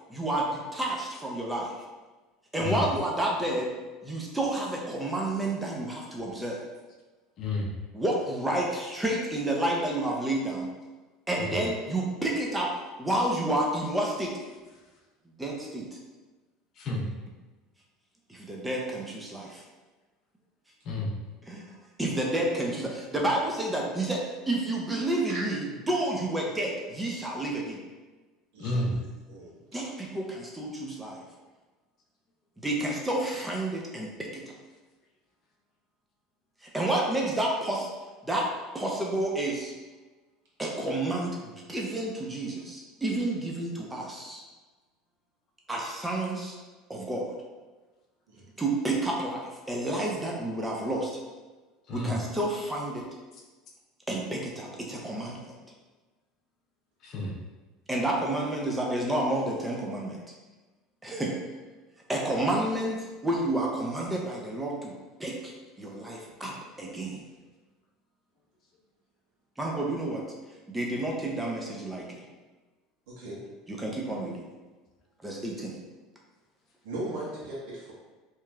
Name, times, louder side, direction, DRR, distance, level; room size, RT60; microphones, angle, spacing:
voice 1, 0.1-1.7 2.5-3.7 4.0-6.6 7.9-10.7 11.3-12.7 13.0-14.4 15.4-16.0 18.3-19.6 21.5-27.8 29.7-31.2 32.6-34.5 36.6-37.9 38.2-38.5 38.7-39.7 40.6-44.4 45.7-46.6 46.9-47.3 48.6-51.1 51.9-53.1 54.1-55.5 57.9-60.2 61.0-61.4 62.1-64.9 65.2-65.5 65.8-67.2 69.6-70.2 70.7-72.2 73.7-74.5 75.2-75.8, right 1 dB, 10° right, -2 dB, 0.6 m, -30 dB
voice 2, 7.4-7.7 11.5-11.6 16.8-17.1 20.8-21.1 28.6-29.0 51.9-52.2 57.0-57.4, left 1 dB, 50° left, -1 dB, 0.7 m, -30 dB
voice 3, 28.5-29.0 29.3-29.5 48.3-48.4 73.1-73.4 76.8-77.9, right 2 dB, 80° right, -6 dB, 1.4 m, -38 dB
3.0 x 2.3 x 3.2 m, 1.2 s
supercardioid pair, 115°, 0 cm